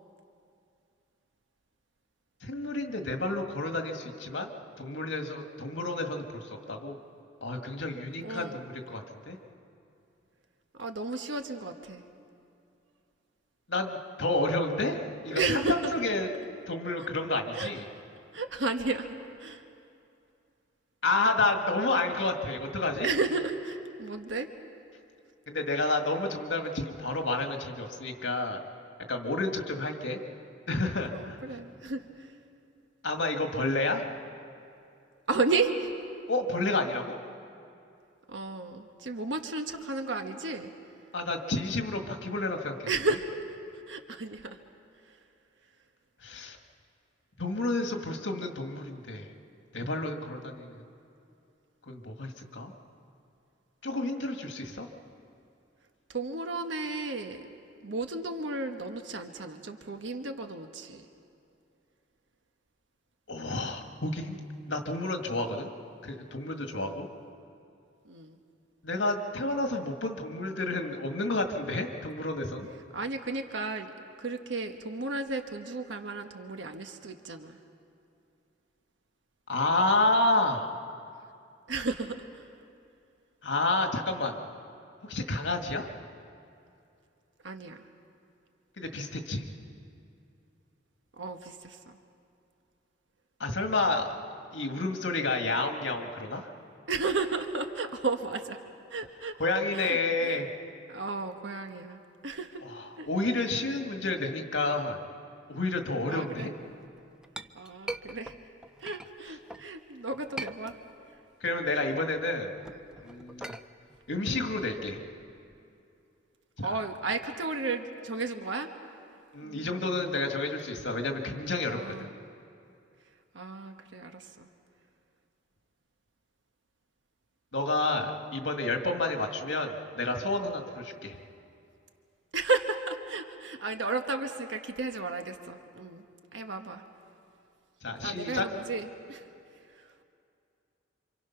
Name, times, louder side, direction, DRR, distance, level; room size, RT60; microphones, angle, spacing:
voice 1, 2.4-4.5 4.8-7.0 7.4-9.4 13.7-16.3 16.7-17.9 21.0-23.1 25.5-28.6 29.1-30.2 30.7-31.4 33.0-34.1 36.3-37.2 41.1-42.9 46.2-46.6 47.4-49.3 49.7-50.8 51.9-52.7 53.8-54.9 63.3-64.4 64.7-65.7 66.0-67.1 68.8-72.7 79.5-80.7 83.4-84.4 85.0-85.9 88.8-89.5 93.4-94.1 94.5-96.5 99.4-100.5 103.0-105.0 105.5-106.5 111.4-112.5 113.0-113.5 114.1-115.0 116.6-116.8 119.3-122.1 127.5-131.2 137.8-138.5, left 2 dB, 75° left, 4 dB, 1.8 m, -30 dB
voice 2, 8.2-8.6 10.8-12.0 15.3-15.9 17.5-17.7 18.3-19.1 19.4-19.6 23.0-24.5 31.1-32.3 35.3-35.9 38.3-40.7 42.9-43.3 43.9-44.6 56.1-57.4 57.8-61.1 66.7-67.0 68.0-68.4 72.9-73.9 74.2-77.6 81.7-82.4 87.4-87.9 91.2-92.0 96.9-98.6 98.9-99.3 99.7-100.4 100.9-102.6 103.0-103.1 106.1-106.5 107.5-108.3 108.8-110.7 116.6-118.7 119.4-119.8 121.7-122.1 123.3-124.5 132.3-136.0 136.3-136.8 138.0-139.3, right 3 dB, 80° right, 6 dB, 1.2 m, -33 dB
Chink clink, 106.8-109.7 110.1-111.2 111.5-115.6, right 1 dB, 5° right, 0.5 m, -43 dB
27.5 x 26.0 x 5.9 m, 2.6 s
head